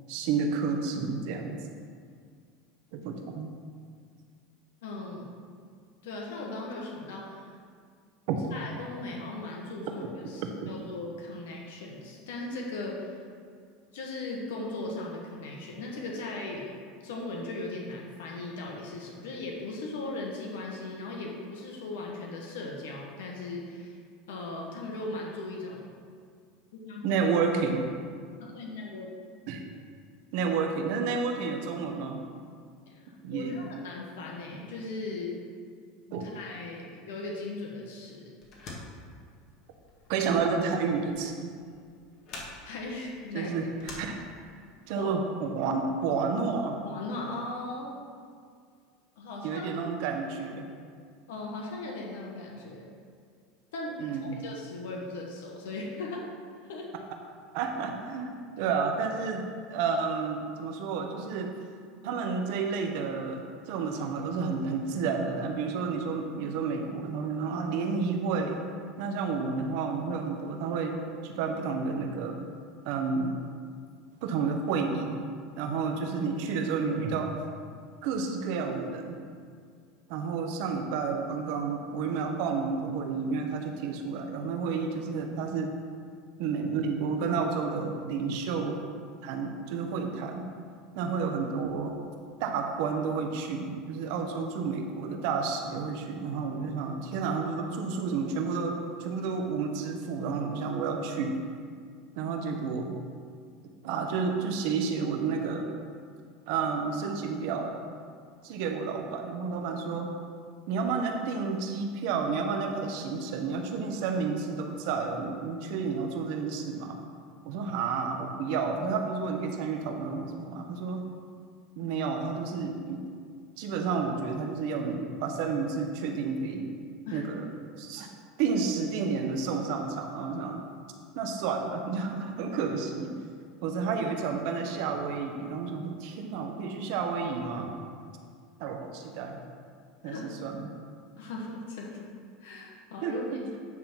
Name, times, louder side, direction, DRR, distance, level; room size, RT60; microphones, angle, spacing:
voice 1, 0.1-1.6 2.9-3.5 8.3-8.4 10.2-10.7 27.0-27.9 29.5-29.6 30.3-32.2 33.2-33.6 36.1-36.3 40.1-41.5 43.3-43.7 43.9-44.2 44.9-46.8 49.4-50.7 54.0-54.4 57.5-61.5 62.0-68.6 69.0-72.4 72.8-73.4 74.2-75.2 75.6-77.3 78.0-79.2 80.1-85.7 86.4-88.8 89.2-90.4 90.9-91.9 92.4-101.4 102.1-103.0 103.8-105.7 106.5-107.7 108.4-110.1 110.7-117.0 117.4-121.0 121.8-123.0 123.6-126.8 127.1-127.4 127.8-128.1 128.4-130.6 131.1-133.2 133.6-137.7 138.6-139.4 140.0-140.7 143.0-143.4, right 5 dB, 70° right, 4 dB, 1.0 m, -31 dB
voice 2, 4.8-5.2 6.0-7.5 8.5-13.2 13.9-16.7 17.0-24.0 24.3-25.9 26.7-27.0 28.4-29.1 32.9-35.4 36.1-38.3 42.6-43.7 45.0-45.1 46.8-48.0 49.2-49.7 51.3-52.9 53.7-54.0 54.4-56.3 56.6-56.9 127.1-127.3 140.0-140.3 141.2-142.1 142.4-143.5, left 2 dB, 85° left, -1 dB, 1.2 m, -38 dB
sound 1, 38.4-44.7, left 2 dB, 55° left, 1.8 m, -46 dB
9.3 x 3.7 x 6.0 m, 2.1 s
supercardioid pair, 110°, 0 cm